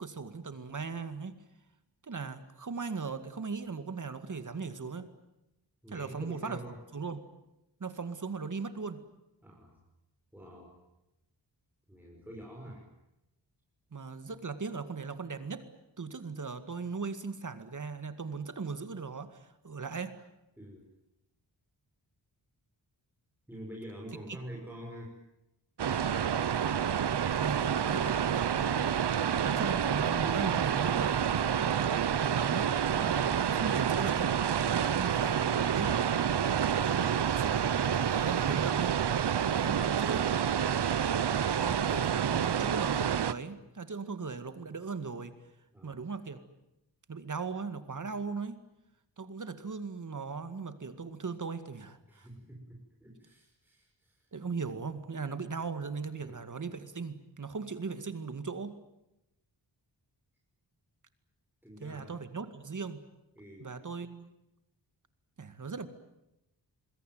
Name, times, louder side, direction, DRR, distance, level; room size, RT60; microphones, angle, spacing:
voice 1, 0.0-1.4 2.0-5.1 5.9-6.6 6.9-7.2 7.8-9.0 13.9-15.7 16.0-20.3 27.1-29.0 29.4-31.3 31.8-34.3 34.7-36.0 36.7-38.9 39.5-40.3 41.3-45.3 45.8-46.4 47.1-48.6 49.2-52.3 54.3-58.8 61.8-63.0 63.6-64.3 65.4-65.9, right 4 dB, 45° right, 10 dB, 2.1 m, -38 dB
voice 2, 5.8-6.7 9.4-9.8 10.3-10.7 11.9-12.9 20.6-20.9 23.5-25.1 45.7-46.0 52.1-54.2 56.2-56.4 61.6-62.2 63.4-63.7, equal, 5° right, -1 dB, 5.7 m, -46 dB
sound 1, 25.8-43.3, right 8 dB, 65° right, 1.0 m, -28 dB
26.0 x 22.0 x 9.3 m, 0.90 s
wide cardioid pair, 165°, 44 cm